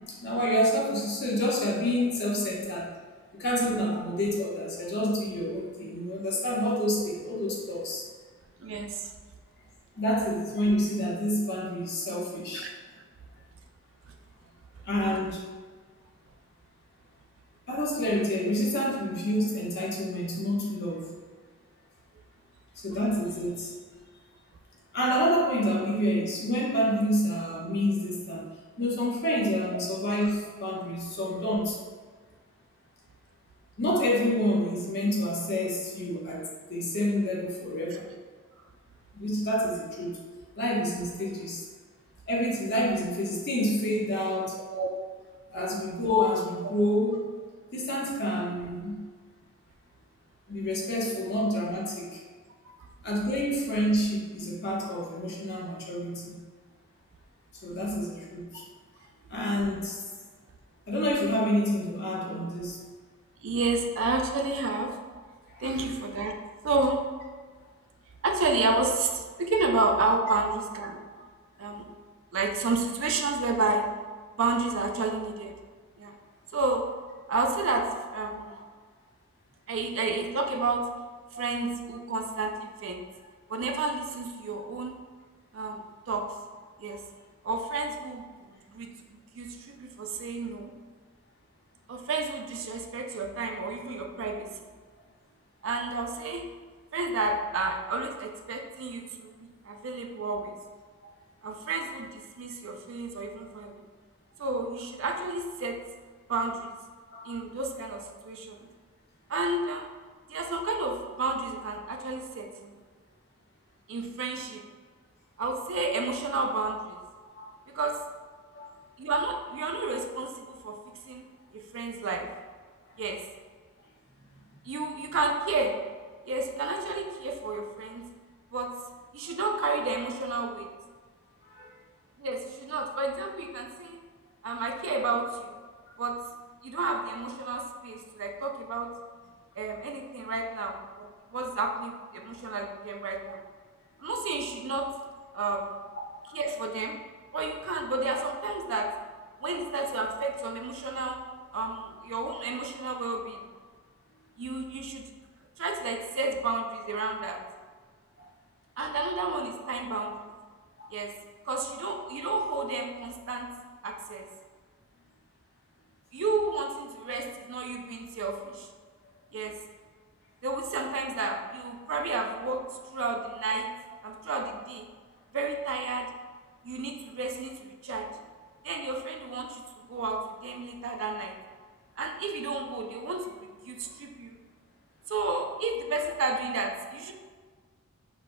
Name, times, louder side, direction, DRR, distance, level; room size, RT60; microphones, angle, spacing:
voice 1, 0.0-2.9 3.3-8.1 9.9-12.7 14.8-15.4 17.7-21.1 22.8-23.7 24.9-28.5 28.8-31.8 33.8-38.1 39.1-40.2 40.6-41.6 42.3-44.6 45.5-47.3 47.7-49.0 50.5-52.2 53.0-56.4 57.6-58.6 59.3-60.0 60.9-62.8 65.5-65.8 78.5-78.6 81.3-81.5 86.9-87.0 107.1-107.3 117.4-117.5 118.5-118.7 119.9-120.0 124.3-124.4 131.5-131.7 145.5-145.6 146.3-146.4 160.8-160.9 183.8-183.9, equal, 55° left, -4 dB, 1.0 m, -28 dB
voice 2, 8.6-9.1 12.6-12.7 44.7-44.9 58.5-58.6 62.6-62.7 63.4-65.0 65.6-66.4 66.6-67.0 68.2-71.0 71.6-71.9 72.3-73.9 74.3-75.5 76.0-76.1 76.5-76.9 77.3-78.5 79.7-80.9 81.4-83.0 83.5-85.0 85.5-86.3 86.8-87.0 87.4-90.7 91.9-94.7 95.6-96.5 96.9-100.6 101.4-103.9 104.4-105.8 106.3-106.7 107.2-108.6 109.3-109.9 110.3-112.8 113.9-114.6 115.4-117.0 117.7-118.0 119.0-122.3 123.0-123.2 124.7-125.8 126.3-128.0 128.5-128.8 129.1-130.7 132.2-134.0 134.4-135.5 136.0-136.2 136.6-138.9 139.6-143.4 144.0-144.9 145.3-145.7 146.3-147.0 147.3-148.9 149.4-151.2 151.5-153.4 154.4-155.1 155.6-157.4 158.8-160.3 160.9-161.1 161.4-163.5 163.8-164.3 166.1-168.7 169.3-169.5 170.4-173.7 174.0-174.9 175.3-176.1 176.6-178.1 178.6-181.4 182.0-184.4 185.1-187.1, right 3 dB, 70° right, 3 dB, 0.5 m, -31 dB
4.9 x 4.1 x 2.2 m, 1.5 s
head